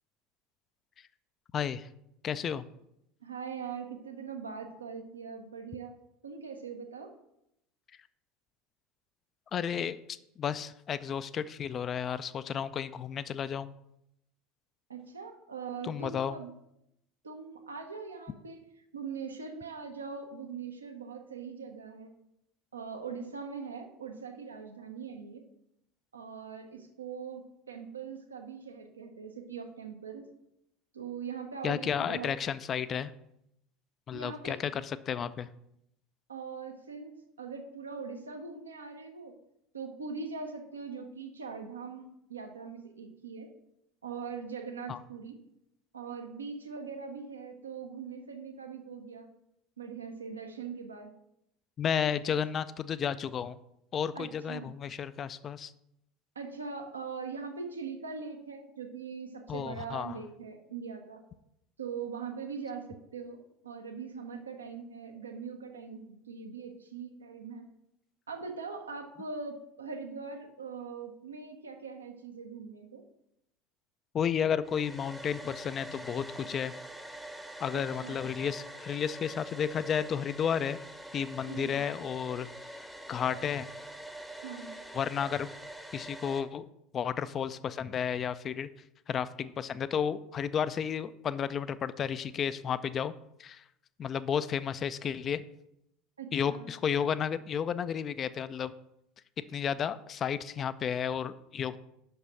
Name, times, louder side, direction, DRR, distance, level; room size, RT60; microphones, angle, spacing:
voice 1, 1.5-1.9 2.2-2.6 9.5-13.7 15.8-16.4 31.6-33.1 34.1-35.5 44.9-45.0 51.8-53.6 53.9-55.7 59.5-60.2 74.1-76.7 77.6-80.8 81.1-83.7 84.9-85.5 85.9-86.7 86.9-88.7 89.1-93.1 93.4-93.6 94.0-95.5 96.3-98.7 99.5-101.8, left 8 dB, 35° left, 15 dB, 0.4 m, -32 dB
voice 2, 3.2-5.9 6.2-7.1 14.9-16.5 17.2-18.6 18.9-22.1 22.7-25.5 26.1-30.3 30.9-32.3 34.1-34.6 36.3-39.3 39.7-43.5 44.0-45.4 45.9-49.3 49.8-51.1 52.2-52.5 54.1-54.7 56.3-61.2 61.8-67.7 68.3-73.0 77.7-78.2 81.5-81.8 84.4-84.7 96.2-96.7, right 5 dB, 80° right, 5 dB, 0.8 m, -41 dB
Domestic sounds home sounds, 74.6-86.4, right 1 dB, 5° right, 0.8 m, -45 dB
6.0 x 5.3 x 5.6 m, 0.80 s
figure-of-eight pair, 70°, 0 cm